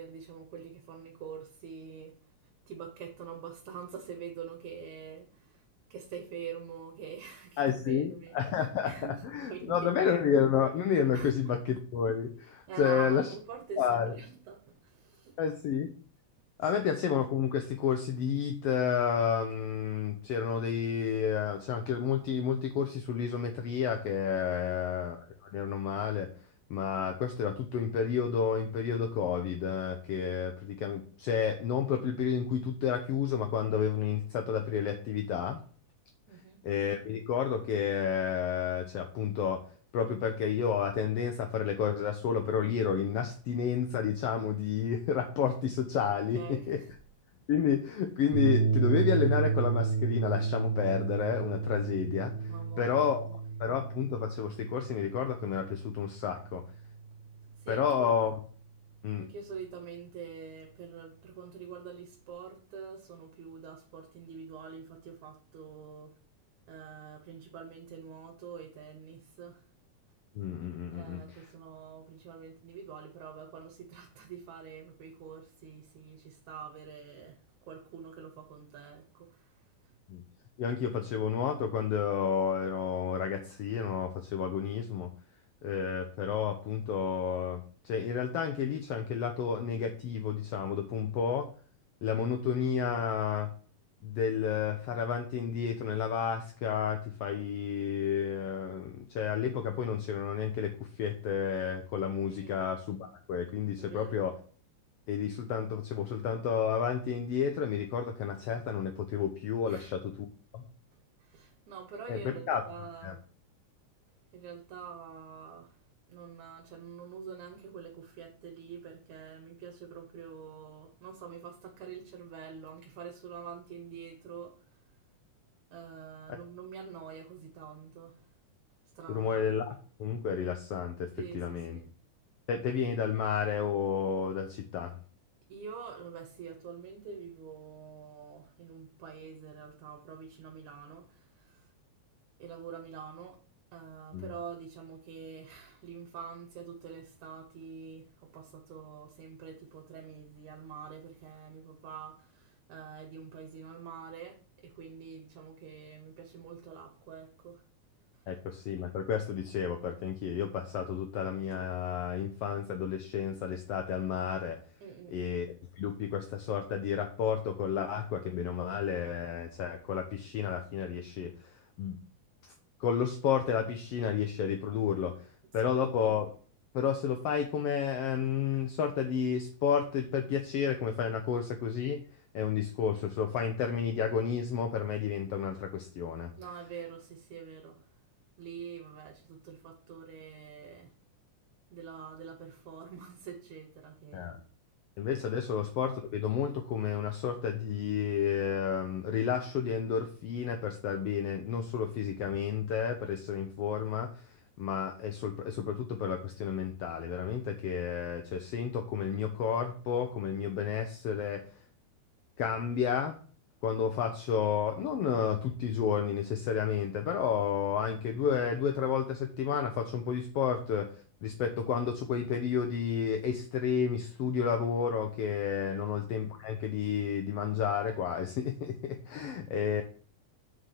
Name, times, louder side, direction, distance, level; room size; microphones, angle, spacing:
voice 1, 0.0-2.2 2.7-5.6 5.9-8.4 8.8-10.0 11.1-11.5 12.7-15.4 24.5-24.8 36.3-36.6 46.3-46.9 52.5-53.4 57.6-58.1 59.2-66.1 66.7-69.7 70.9-79.5 79.8-80.0 102.3-102.6 103.8-104.2 109.6-109.9 111.2-113.2 114.3-115.7 116.1-124.6 125.7-128.2 129.0-129.5 131.2-131.9 135.5-141.7 142.4-143.4 143.7-157.6 164.8-165.2 175.6-175.8 186.4-187.9 188.4-190.9 191.7-194.4 195.3-195.5 225.6-225.8, right 7 dB, 75° right, 2.4 m, -46 dB
voice 2, 7.6-13.3 13.8-14.1 15.4-15.9 16.6-26.3 26.7-35.6 36.6-39.6 39.9-46.8 47.5-56.6 57.7-58.4 59.0-59.3 70.3-71.2 80.1-80.2 80.6-85.1 85.6-91.5 92.0-93.5 94.0-104.3 105.1-110.3 110.5-110.6 112.1-112.6 113.0-113.1 129.1-129.6 130.0-131.8 132.5-135.0 144.1-144.3 158.3-164.6 165.1-165.5 165.8-171.3 171.8-172.0 172.8-175.3 175.5-176.4 176.7-182.0 182.3-186.3 194.1-194.4 195.0-204.3 204.6-211.4 212.4-213.2 213.6-229.8, left 8 dB, 75° left, 1.5 m, -31 dB
sound 1, 48.3-56.8, right 5 dB, 50° right, 1.8 m, -31 dB
5.7 x 4.8 x 6.6 m
omnidirectional pair, 3.5 m